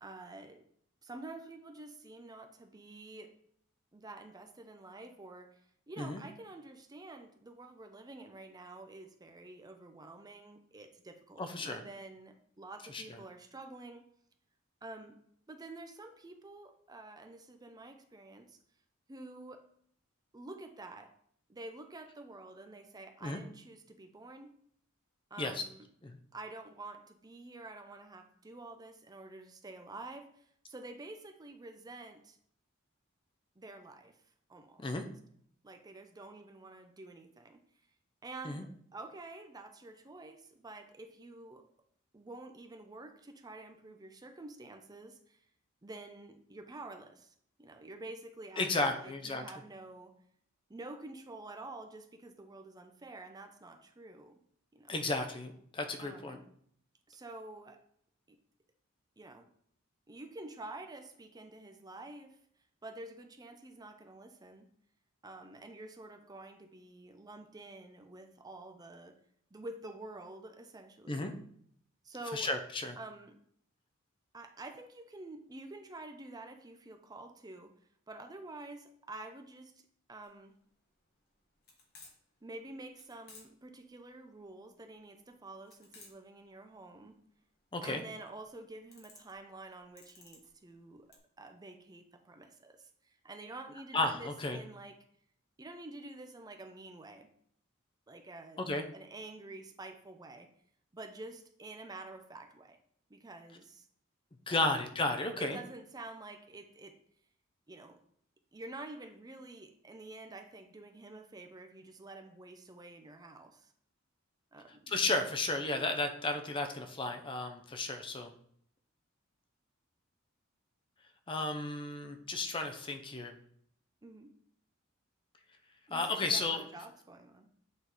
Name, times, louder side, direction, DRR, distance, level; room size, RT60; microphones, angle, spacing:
voice 1, 0.0-0.7 1.0-3.4 3.9-5.6 5.9-14.0 14.8-15.2 15.5-18.6 19.1-19.7 20.3-21.1 21.5-24.5 25.3-25.9 26.3-32.4 33.6-34.2 34.5-34.9 35.6-37.6 38.2-41.7 42.1-45.4 45.8-50.2 50.7-54.4 54.7-54.9 56.0-56.4 57.1-57.8 58.3-58.4 59.2-59.5 60.1-62.4 62.8-64.7 65.2-69.2 69.5-71.3 72.0-72.5 73.0-73.4 74.3-77.7 78.1-79.7 80.1-80.5 82.4-87.2 87.8-95.0 95.6-97.3 98.1-98.6 98.9-100.5 100.9-102.8 103.1-103.9 104.5-104.9 105.3-107.0 107.7-108.0 108.5-113.7 114.5-115.0 124.0-124.3 125.9-127.5, right 2 dB, 20° right, 6 dB, 0.5 m, -49 dB
voice 2, 11.4-11.8 12.9-13.2 23.2-23.4 25.4-25.6 26.0-26.2 34.8-35.0 38.4-38.6 48.6-49.4 54.9-56.4 71.1-71.3 72.3-73.0 87.7-88.0 93.9-94.6 98.6-98.8 104.5-105.6 114.9-118.3 121.3-123.3 125.9-126.6, left 2 dB, 25° left, 6 dB, 0.6 m, -33 dB
sound 1, 80.2-91.2, left 3 dB, 50° left, 1.5 m, -59 dB
7.9 x 3.2 x 4.1 m, 0.65 s
head